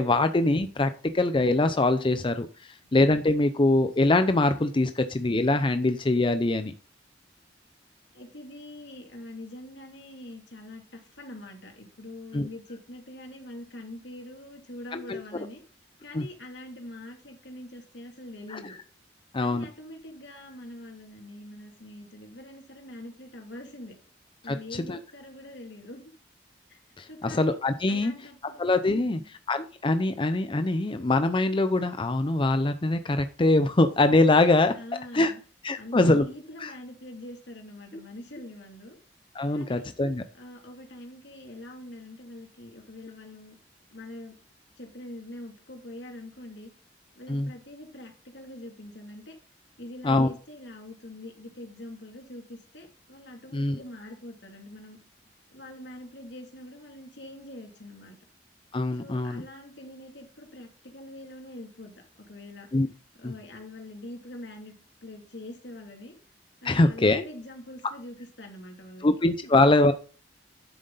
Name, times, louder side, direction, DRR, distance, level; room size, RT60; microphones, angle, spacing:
voice 1, 0.0-6.7 12.3-12.5 14.9-15.2 16.1-16.3 18.5-18.6 19.3-19.6 24.5-25.0 27.0-28.1 28.4-29.2 29.5-34.7 35.1-35.3 35.6-36.2 36.6-36.7 39.4-40.2 47.3-47.5 50.0-50.3 53.5-53.8 58.7-59.4 62.7-62.9 63.2-63.3 66.6-67.2 69.0-69.9, left 2 dB, 30° left, 10 dB, 0.6 m, -23 dB
voice 2, 8.1-15.6 16.0-18.8 19.4-24.0 24.4-26.0 26.7-26.8 27.1-27.5 27.9-29.2 34.8-35.4 35.7-39.0 39.5-39.9 40.3-43.5 43.9-44.4 44.8-46.7 47.1-49.3 49.8-55.0 55.5-58.2 59.0-62.7 63.2-64.8 65.0-66.1 66.6-69.1 69.4-69.5, left 1 dB, 75° left, 2 dB, 2.7 m, -44 dB
10.0 x 7.9 x 4.0 m, 0.38 s
head